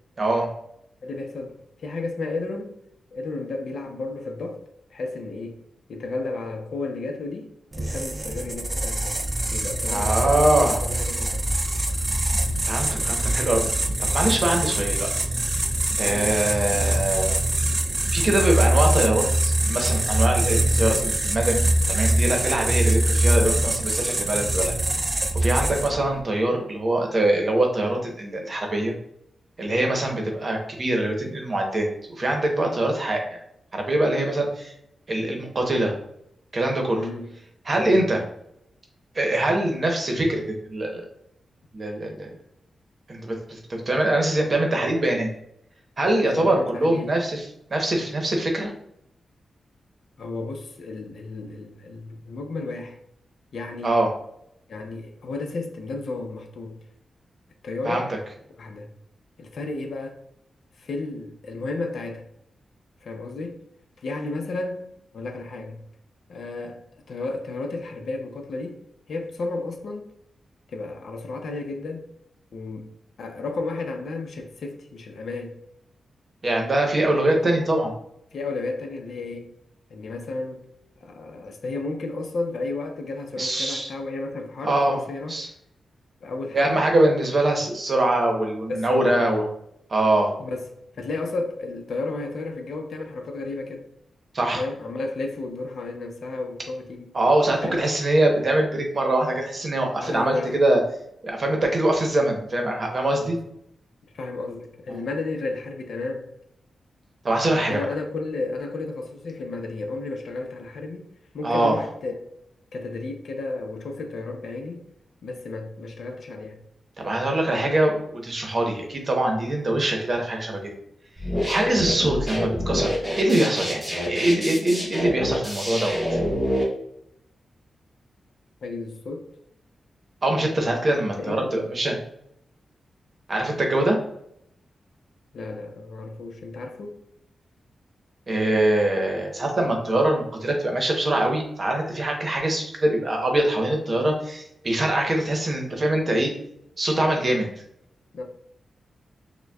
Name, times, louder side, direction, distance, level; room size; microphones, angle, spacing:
voice 1, 0.2-0.5 9.9-10.8 12.6-13.7 14.1-15.1 16.0-17.4 18.1-24.7 25.3-29.0 29.6-33.4 33.7-34.7 35.1-35.9 36.5-37.0 37.7-38.2 39.1-41.1 41.7-42.3 43.1-45.3 46.0-47.4 47.7-48.7 53.8-54.1 57.8-58.2 76.4-77.9 83.4-83.9 84.6-85.0 85.3-85.5 86.5-89.4 89.9-90.3 94.3-94.6 97.1-100.8 101.2-103.4 104.9-105.0 107.2-107.9 111.4-111.8 117.0-120.7 121.5-122.9 123.2-123.8 124.1-126.0 130.2-132.0 133.3-134.0 138.3-146.3 146.8-147.5, right 1 dB, 40° right, 0.8 m, -23 dB
voice 2, 1.0-2.8 3.1-4.6 4.9-5.6 5.9-9.2 9.5-11.5 16.0-16.4 36.9-37.3 37.8-38.1 46.2-47.2 50.2-53.0 53.5-54.0 54.7-56.8 57.6-58.1 58.6-58.9 59.4-60.2 60.8-62.3 63.0-63.6 64.0-65.8 66.3-68.8 69.1-70.1 70.7-72.1 72.5-72.9 73.2-75.6 77.3-77.6 78.3-79.5 79.9-80.6 81.0-85.4 86.2-86.9 88.7-89.5 90.4-90.7 90.9-93.9 94.6-97.1 97.6-97.8 100.0-100.6 103.0-103.4 104.1-106.3 107.5-112.1 112.7-114.8 115.2-116.6 117.5-117.7 128.6-129.3 131.2-131.7 135.3-137.0 148.1-148.2, left 3 dB, 70° left, 0.6 m, -32 dB
sound 1, 7.7-26.1, right 1 dB, 25° right, 0.4 m, -23 dB
sound 2, 121.2-126.6, equal, 5° right, 1.0 m, -27 dB
6.0 x 2.2 x 2.3 m
wide cardioid pair, 100°, 0 cm